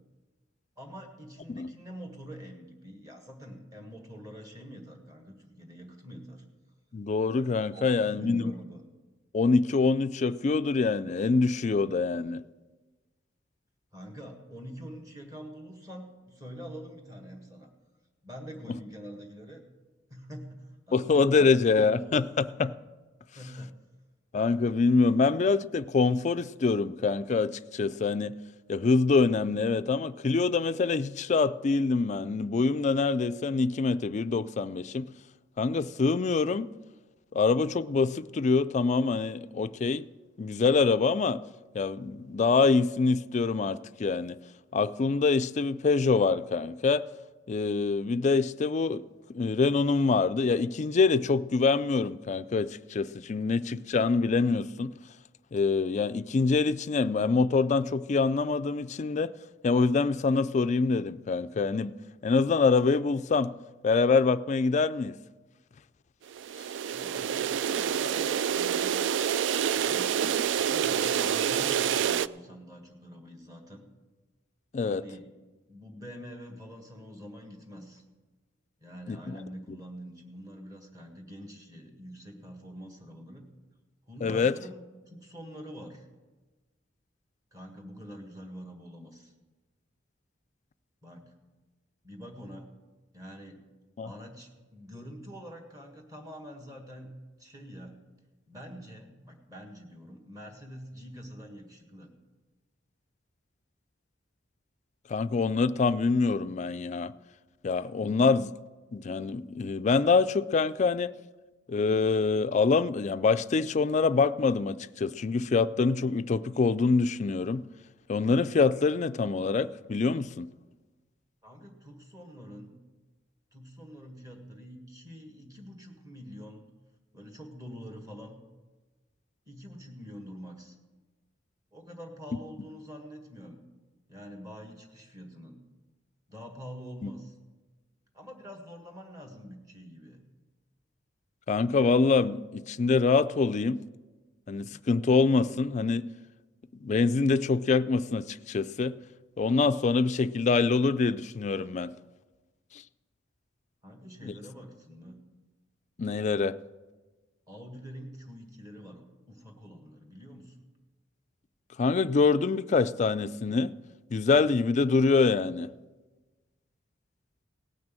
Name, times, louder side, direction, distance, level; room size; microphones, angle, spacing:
voice 1, 0.8-6.4 7.7-8.8 13.9-17.7 18.2-19.6 20.1-22.2 23.3-23.7 66.8-69.1 69.5-73.9 74.8-75.3 75.7-78.0 78.8-83.5 84.1-86.1 87.5-89.3 91.0-91.3 92.0-92.7 93.1-93.6 94.0-97.1 97.4-98.0 98.5-102.1 121.4-122.7 123.5-126.6 127.1-128.4 129.4-130.7 131.7-133.6 134.1-135.6 136.3-137.3 138.1-140.2 153.8-155.2 157.5-160.7, equal, 20° right, 1.7 m, -45 dB
voice 2, 6.9-8.5 9.3-12.4 20.9-22.7 24.3-28.4 28.7-35.1 35.6-36.7 37.3-40.0 40.4-41.4 41.7-44.4 44.7-47.0 47.5-49.0 49.3-54.9 55.5-59.3 59.6-61.9 62.2-63.5 63.8-65.2 74.7-75.0 79.1-79.2 84.2-84.5 94.0-94.1 105.1-107.1 107.6-108.5 108.9-111.1 111.7-117.6 118.1-120.5 141.5-143.8 144.5-146.1 146.8-148.9 149.4-151.9 152.7-152.8 154.2-154.3 156.0-156.5 161.8-163.7 164.1-165.7, left 4 dB, 40° left, 0.3 m, -25 dB
sound 1, 66.3-72.3, right 8 dB, 65° right, 0.3 m, -27 dB
17.5 x 6.1 x 7.5 m
head